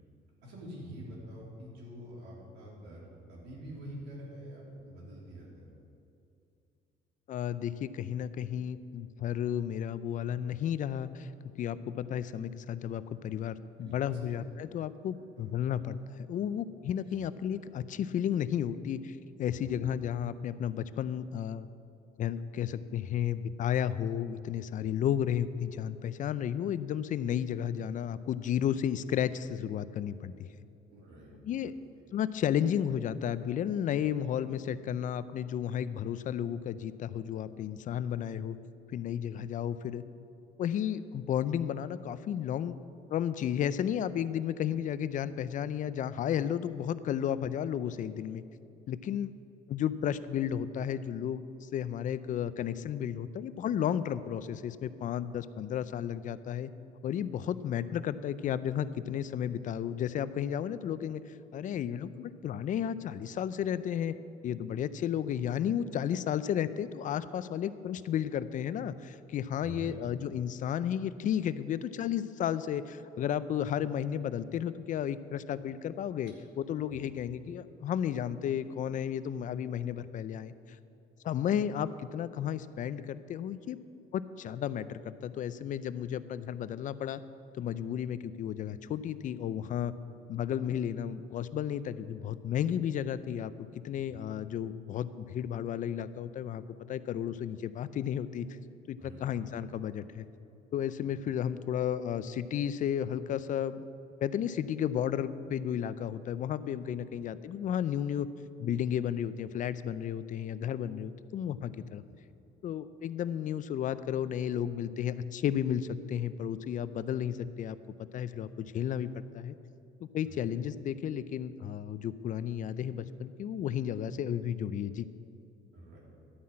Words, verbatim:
अच्छा मुझे ये बताओ कि जो आपका घर अभी भी वही घर है या बदल दिया घर? अ, देखिए कहीं न कहीं घर मेरा वो वाला नहीं रहा क्योंकि आपको पता है समय के साथ जब आपका परिवार बड़ा हो जाता है तो आपको बदलना पड़ता है। वो वो कहीं न कहीं आपके लिए एक अच्छी फीलिंग नहीं होती। ऐसी जगह जहाँ आपने अपना बचपन अ, कह कह सकते हैं बिताया हो, इतने सारे लोग रहे, उतनी जान-पहचान रही हो, एकदम से नई जगह जाना आपको ज़ीरो से स्क्रैच से शुरुआत करनी पड़ती है। राइट। ये इतना चैलेंजिंग हो जाता है आपके लिए ना नए माहौल में सेट करना, आपने जो वहाँ एक भरोसा लोगों का जीता हो, जो आपने इंसान बनाए हो, फिर नई जगह जाओ, फिर वही बॉन्डिंग बनाना काफ़ी लॉन्ग टर्म चीज़ है। ऐसा नहीं है आप एक दिन में कहीं भी जाके जान-पहचान या जहाँ हाय हेलो तो बहुत कर लो आप हज़ार लोगों से एक दिन में। लेकिन जो ट्रस्ट बिल्ड होता है, जो लोग से हमारा एक कनेक्शन बिल्ड होता है, ये बहुत लॉन्ग टर्म प्रोसेस है। इसमें पाँच, दस, पंद्रह साल लग जाता है और ये बहुत मैटर करता है कि आप जहाँ कितने समय बिताओ। जैसे आप कहीं जाओगे ना तो लोग कहेंगे, "अरे! ये लोग तो बड़े पुराने हैं यार, चालीस साल से रहते हैं। ये तो बड़े अच्छे लोग हैं।" यानी वो चालीस साल से रहते हैं तो आस-पास वाले एक ट्रस्ट बिल्ड करते हैं ना कि हाँ, ये अ, जो इंसान है ये ठीक है क्योंकि ये तो चालीस साल से अगर आप हर महीने बदलते रहो तो क्या एक ट्रस्ट आप बिल्ड कर पाओगे? वो तो लोग यही कहेंगे कि हम नहीं जानते कौन है, ये तो अभी महीने भर पहले आए। समय आप कितना कहाँ स्पेंड करते हो ये बहुत ज़्यादा मैटर करता है। तो ऐसे में जब मुझे अपना घर बदलना पड़ा तो मजबूरी में क्योंकि वो जगह छोटी थी और वहाँ बगल में ही लेना पॉसिबल नहीं था क्योंकि बहुत महँगी भी जगह थी। आप कितने अ, जो बहुत भीड़-भाड़ वाला इलाका होता है वहाँ आपको पता है करोड़ों से नीचे बात ही नहीं होती। तो इतना कहाँ इंसान का बजट है। तो ऐसे में फिर हम थोड़ा अ, सिटी से हल्का-सा कहते नहीं सिटी के बॉर्डर पे जो इलाका होता है वहाँ पे हम कहीं न कहीं जाते हैं क्योंकि वहाँ न्यू-न्यू बिल्डिंगें बन रही होती हैं, फ्लैट्स बन रहे होते हैं या घर बन रहे होते हैं, तो हम वहाँ की तरफ। तो एकदम न्यू शुरुआत करो, नए लोग मिलते हैं, अच्छे भी मिल सकते हैं, पड़ोसी आप बदल नहीं सकते, आपको पता है, फिर आपको झेलना भी पड़ता है। तो कई चैलेंजेस देखे लेकिन अ, जो पुरानी यादें हैं बचपन की, वो वहीं जगह से अभी भी जुड़ी है। जी। राइट।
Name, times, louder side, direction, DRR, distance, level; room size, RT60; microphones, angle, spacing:
voice 1, 0.4-5.7 13.8-14.4 15.2-15.3 17.1-17.3 19.5-19.8 24.7-24.9 30.9-31.6 69.6-70.0 76.9-77.1 94.1-94.2 99.0-99.3 120.2-120.5 125.7-126.0, right 1 dB, 90° right, -4 dB, 3.2 m, -47 dB
voice 2, 7.3-11.3 11.6-21.7 22.2-30.5 31.4-31.7 32.1-38.6 38.9-40.0 40.6-42.7 43.1-48.4 48.9-49.3 49.7-56.7 57.0-64.1 64.4-80.5 81.2-83.8 84.1-87.2 87.5-89.9 90.3-96.6 96.9-98.5 98.9-100.3 100.7-103.9 104.2-108.3 108.6-112.0 112.6-119.6 120.1-125.0, left 9 dB, 50° left, 14 dB, 0.4 m, -33 dB
11.5 x 5.6 x 8.6 m, 2.6 s
cardioid pair, 110°, 17 cm